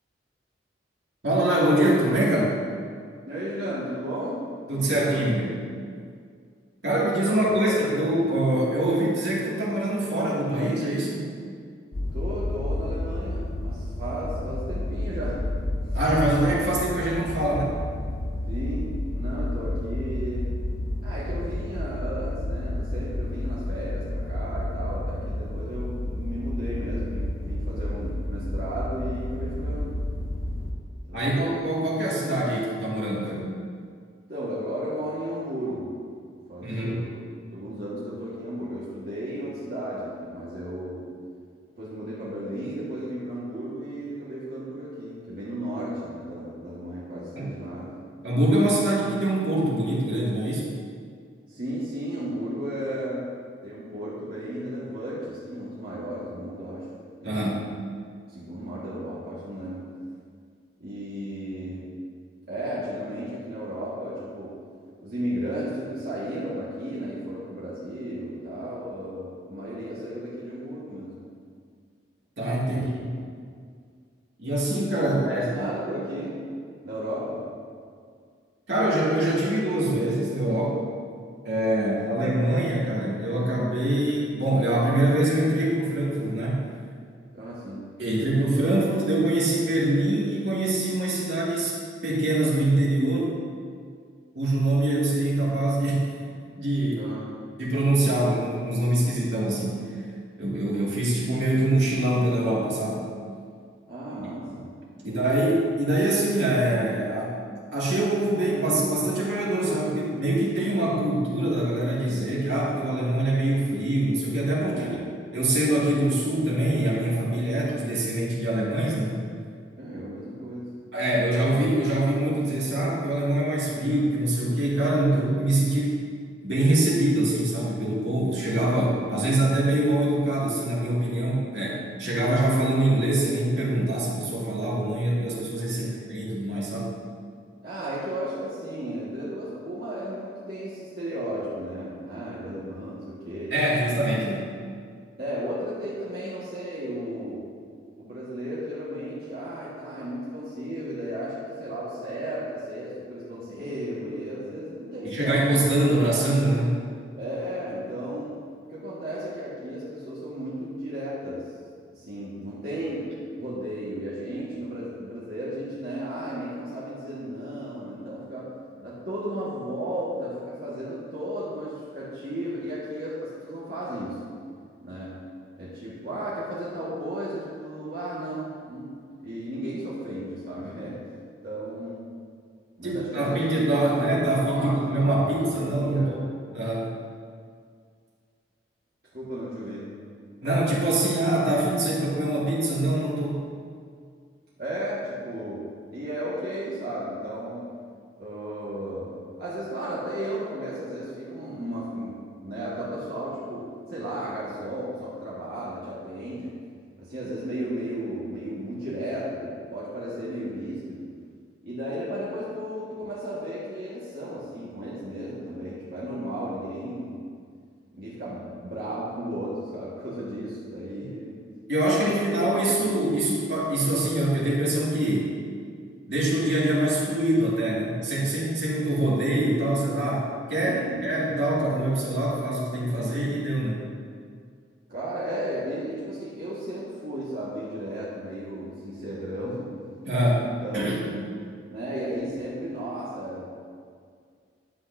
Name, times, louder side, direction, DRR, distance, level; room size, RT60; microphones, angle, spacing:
voice 1, 1.2-2.6 4.7-5.6 6.8-11.2 15.9-17.7 31.1-33.5 36.6-37.0 47.4-47.5 48.2-50.7 57.2-57.7 72.4-73.0 74.4-75.7 78.7-80.9 81.4-86.6 88.0-91.8 92.0-93.3 94.4-96.1 96.6-97.0 97.6-99.9 100.4-103.1 105.0-107.4 107.7-114.9 115.3-119.2 120.9-126.0 126.4-137.0 143.5-144.5 155.1-156.8 182.8-186.2 186.5-186.9 190.4-193.4 221.7-225.4 226.1-233.8 240.0-240.4 240.7-241.0, right 1 dB, 70° right, -6 dB, 2.3 m, -24 dB
voice 2, 3.2-5.3 7.3-7.8 8.9-9.0 12.1-15.5 15.8-16.0 17.4-17.5 18.5-20.5 21.0-29.9 31.1-31.5 34.3-36.0 36.5-37.2 37.5-41.1 41.8-47.9 51.5-53.3 53.6-56.9 57.2-57.7 58.3-59.9 60.8-61.9 62.5-64.6 65.0-71.2 72.7-73.1 75.0-76.4 76.8-77.5 87.3-87.9 96.9-97.3 103.9-104.7 105.0-105.3 114.6-115.0 119.8-120.7 135.7-136.0 137.6-143.7 145.2-147.4 148.0-155.8 157.2-158.3 158.7-161.5 161.9-163.1 163.4-174.2 174.8-175.2 175.6-178.9 179.2-181.0 181.4-182.1 182.8-186.2 189.1-190.0 194.6-197.7 198.2-206.6 207.0-211.1 211.6-217.2 217.9-221.4 221.9-222.9 230.6-231.0 234.9-239.7 240.3-241.4 241.7-243.4, equal, 55° right, -10 dB, 1.7 m, -34 dB
sound 1, 11.9-30.7, left 1 dB, 50° left, 0.7 m, -31 dB
11.5 x 7.9 x 2.7 m, 2.1 s
head